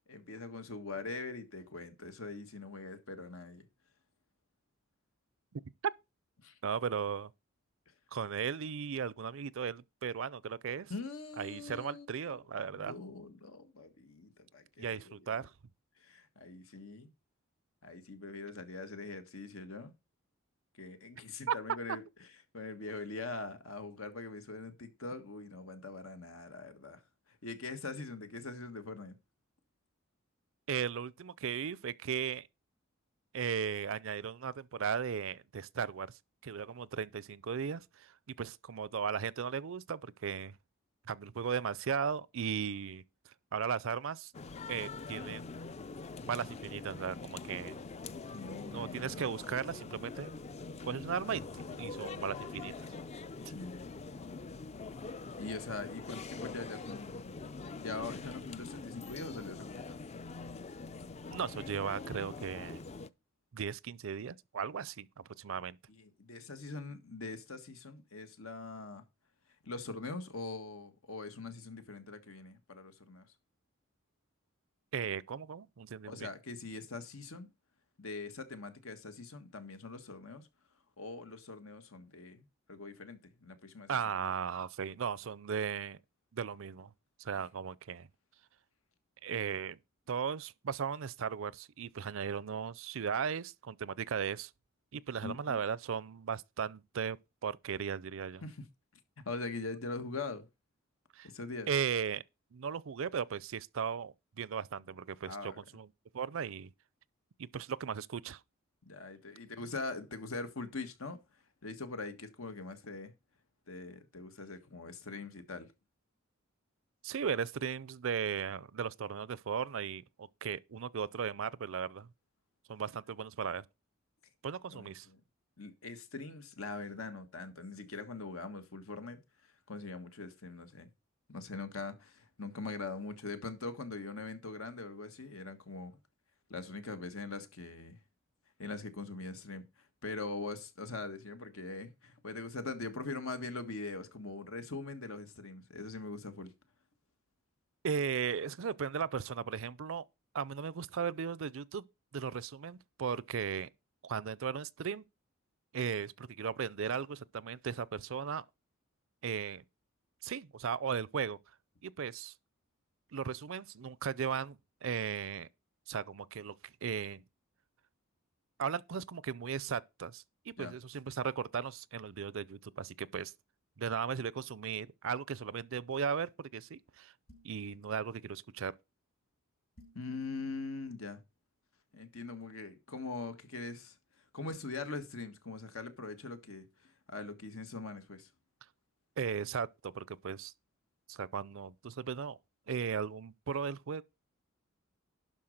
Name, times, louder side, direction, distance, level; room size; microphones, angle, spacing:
voice 1, 0.1-3.7 6.4-6.6 10.9-12.4 12.7-15.4 16.0-17.1 17.8-19.9 20.8-22.3 22.5-27.0 27.4-29.1 48.3-49.2 53.5-55.0 55.4-57.2 57.7-60.0 65.9-69.0 69.6-73.3 76.0-77.5 78.0-80.5 81.0-83.9 95.2-95.6 98.4-98.7 99.2-100.5 101.2-101.7 105.2-105.6 108.9-111.2 111.6-113.1 113.7-115.7 124.7-125.2 125.6-129.2 129.7-130.9 131.3-136.0 136.5-138.0 138.6-139.6 140.0-146.5 170.6-170.7 179.9-181.2 181.9-184.0 184.3-188.3, left 3 dB, 85° left, 1.6 m, -42 dB
voice 2, 6.6-7.3 8.1-10.9 11.4-12.9 14.8-15.5 21.5-21.6 30.7-32.5 33.3-36.1 36.4-40.5 41.1-43.0 43.5-44.3 44.7-45.4 46.2-47.8 48.7-50.3 50.8-52.7 61.3-62.8 63.5-65.8 74.9-76.3 83.9-86.0 86.3-86.9 87.2-88.1 89.2-89.8 90.1-94.5 94.9-97.2 97.4-98.4 101.2-101.3 101.7-102.2 102.5-105.9 106.1-106.7 107.4-108.4 117.0-122.1 122.7-123.6 124.4-125.1 147.8-150.0 150.3-151.9 152.1-153.7 154.0-155.0 155.7-158.4 159.2-159.6 160.2-161.4 161.8-162.3 163.1-165.5 165.9-167.2 168.6-173.3 173.8-177.1 177.4-178.7 189.2-190.5 191.1-192.4 192.7-194.0, right 7 dB, 70° right, 0.5 m, -36 dB
sound 1, 44.3-63.1, left 4 dB, 30° left, 0.5 m, -44 dB
sound 2, 177.3-177.7 179.8-180.1, left 1 dB, 50° left, 5.3 m, -58 dB
11.5 x 4.5 x 6.5 m
head